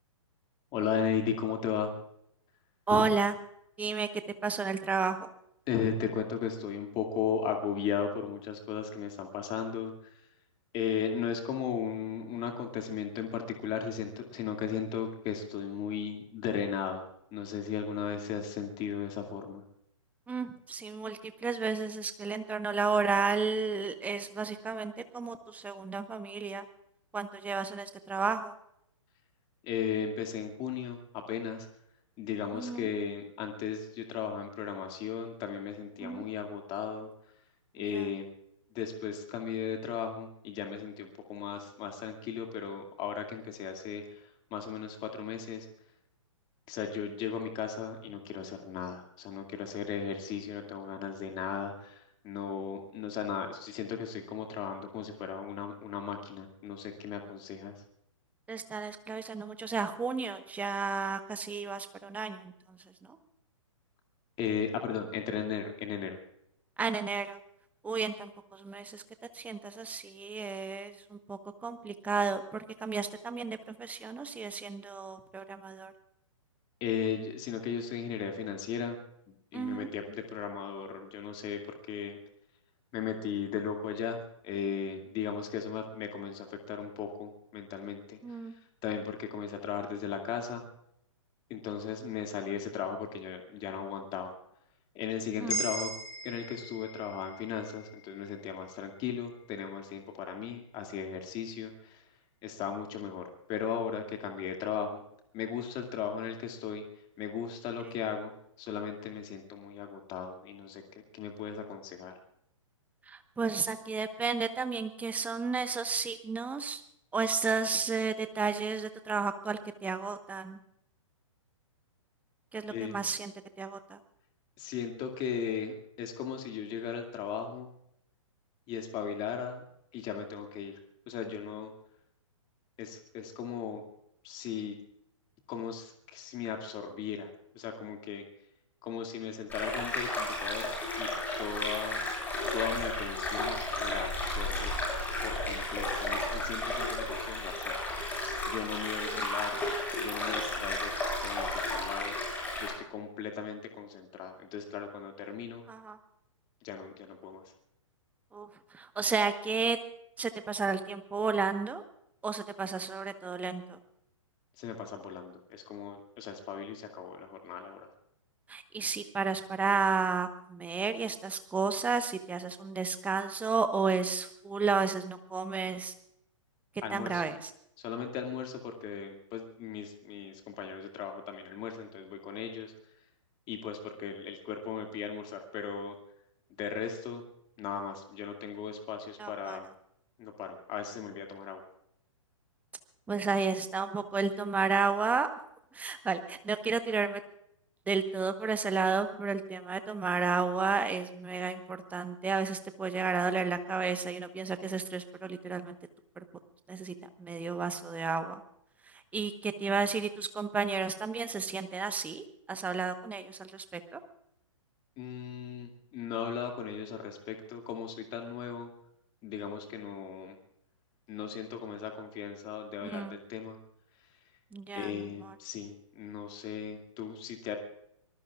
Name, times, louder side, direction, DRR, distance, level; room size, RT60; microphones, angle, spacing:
voice 1, 0.7-1.9 2.9-3.1 5.7-10.2 10.7-19.6 29.6-31.0 31.3-31.7 32.2-37.1 37.7-38.3 38.7-45.7 46.7-57.7 64.4-66.2 76.8-79.0 79.3-82.2 82.9-84.2 84.4-88.4 88.8-90.6 91.5-94.3 94.9-95.9 96.2-102.0 102.4-105.0 105.3-106.8 107.2-108.3 108.6-112.1 122.7-123.1 124.6-127.7 128.7-129.6 129.9-130.8 131.1-131.7 132.8-133.8 134.2-134.8 135.5-137.3 137.5-138.2 138.8-140.7 141.0-141.1 141.4-142.0 142.5-144.7 145.2-147.8 148.5-149.6 150.0-150.9 151.2-152.1 152.6-155.6 156.6-157.4 164.6-167.9 176.8-177.2 177.8-182.7 183.5-186.0 186.6-187.2 187.6-189.7 190.2-191.6 215.0-218.7 219.2-220.4 221.1-223.6 224.7-227.6, left 7 dB, 25° left, 4 dB, 2.3 m, -36 dB
voice 2, 2.9-3.3 3.8-5.3 20.3-26.6 27.1-28.5 32.5-32.9 36.0-36.3 37.9-38.0 58.5-62.8 63.1-63.2 66.8-67.4 67.8-69.0 69.3-75.9 79.5-79.9 88.2-88.5 95.4-95.6 113.1-116.8 117.1-120.6 122.5-124.0 149.1-149.3 155.7-156.0 158.3-159.8 160.2-161.8 162.2-163.8 168.5-175.9 176.9-177.5 189.2-189.6 193.1-195.3 195.7-197.2 197.9-205.7 206.2-206.3 206.7-208.4 208.8-214.0 222.8-223.2 224.5-225.3, right 4 dB, 10° right, 9 dB, 1.1 m, -32 dB
sound 1, 95.5-99.7, right 1 dB, 65° left, 3.2 m, -39 dB
sound 2, 139.5-152.7, left 2 dB, 10° left, 7.8 m, -33 dB
25.5 x 19.5 x 2.4 m, 0.75 s
figure-of-eight pair, 125°, 17 cm